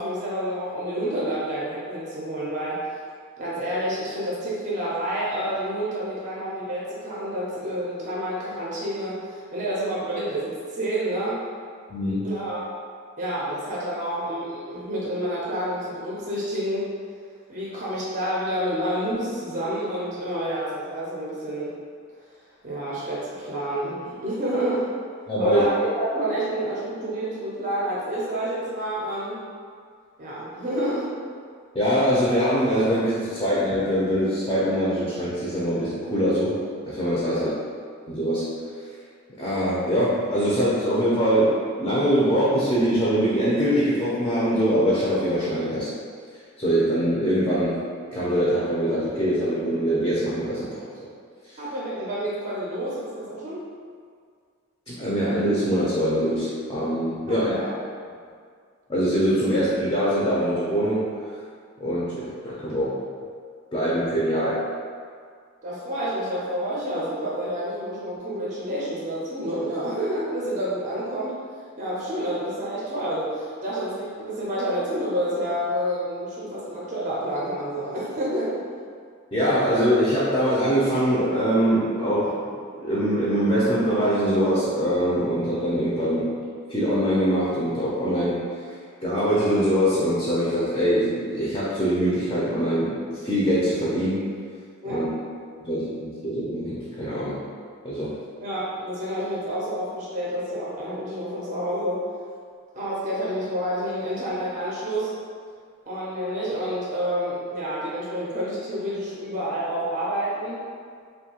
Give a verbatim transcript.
muss einfach nur noch, um den Hund dann da wieder hinzuholen, weil, ganz ehrlich, ich finde das Tierquälerei, äh, den Hund irgendwie dreimal um die Welt zu karren, dann äh, dreimal in Quarantäne, wenn er das überhaupt will, das ist zehn, ne? Mhm. Ja, ja, das hat dann auch um, mit in meiner Planung zu berücksichtigen, wie komme ich da wieder mit meinem Hund zusammen und äh, ja, das ist alles ein bisschen ja, schwer zu planen. Aber Aber da hat man echt einen strukturierteren Plan als ich, sag ich jetzt mal. Ähm, ja. Ja, also wir haben, also wenn wir zu zweit, wenn, wenn du zu zweit mal nicht entscheidest, ist dann noch ein bisschen cooler so, als wenn man das alles hat und sowas. Ah, ja, also es hat jetzt auf jeden Fall lange gebraucht, bis wir die Entscheidung wirklich endgültig getroffen haben, so, aber ich habe auf jeden Fall schnell erst. So, dann irgendwann kam so der Tag, wo wir gesagt haben, okay, jetzt haben wir eine Runde, jetzt machen wir das einfach. Aber wann geht es quasi los? Ist das auch schon? Ähm, ja, Ende des Monats soll es los. Ähm, ja, ja. Also dass wir so zum ersten Mal da sind, da in unserer Wohnung. Und da können wir auch bleiben für ein Jahr. Da freue ich mich ja für euch, ja super, weil ja ich schon mal Congratulations dazu, ne? Ja, dass ihr da gut ankommt. Ja, schön, also das ist ja echt toll. Also, ich dachte, das liegt ein bisschen weiter in der Zukunft, aber das ist ja äh, schon fast ein aktueller Plan, kann man sagen. Ja, also ich habe damals angefangen, ähm, auch im, im Investmentbereich und sowas, ähm, und habe dann irgendwann viel online gemacht und auch online gearbeitet und sowas. Und so habe ich gesagt, ey, ich habe so die Möglichkeit, online viel Geld zu verdienen. Ja. Und hier so unbedingt, keine Ahnung. Also. Ja, deswegen habe ich mir jetzt auch so aufgestellt, dass ja auch eigentlich nur von zu Hause aus Geld verdienen wollte, einen Internetanschluss und mir nicht. Und ähm, ja, dementsprechend könnte ich theoretisch überall auch arbeiten.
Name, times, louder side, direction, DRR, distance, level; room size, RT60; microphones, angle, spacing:
voice 1, 0.0-3.0 3.4-11.4 12.2-12.7 13.2-16.9 17.5-21.7 22.6-24.9 25.4-29.4 30.2-31.2 37.2-37.5 51.6-53.6 57.3-57.7 64.3-64.5 65.6-71.3 71.8-78.6 94.8-95.0 98.4-102.0 102.7-105.1 105.9-110.6, right 1 dB, 35° right, -7 dB, 0.5 m, -29 dB
voice 2, 11.9-12.3 25.3-25.6 31.7-36.6 36.8-37.5 38.1-38.5 39.4-45.9 46.6-47.8 48.1-50.8 54.9-57.6 58.9-61.1 61.8-63.0 63.7-64.5 79.3-82.4 82.8-86.4 86.7-88.4 89.0-94.3 94.9-95.1 95.6-97.4 97.8-98.2, equal, 20° left, -9 dB, 0.4 m, -23 dB
2.6 x 2.2 x 2.8 m, 2.1 s
head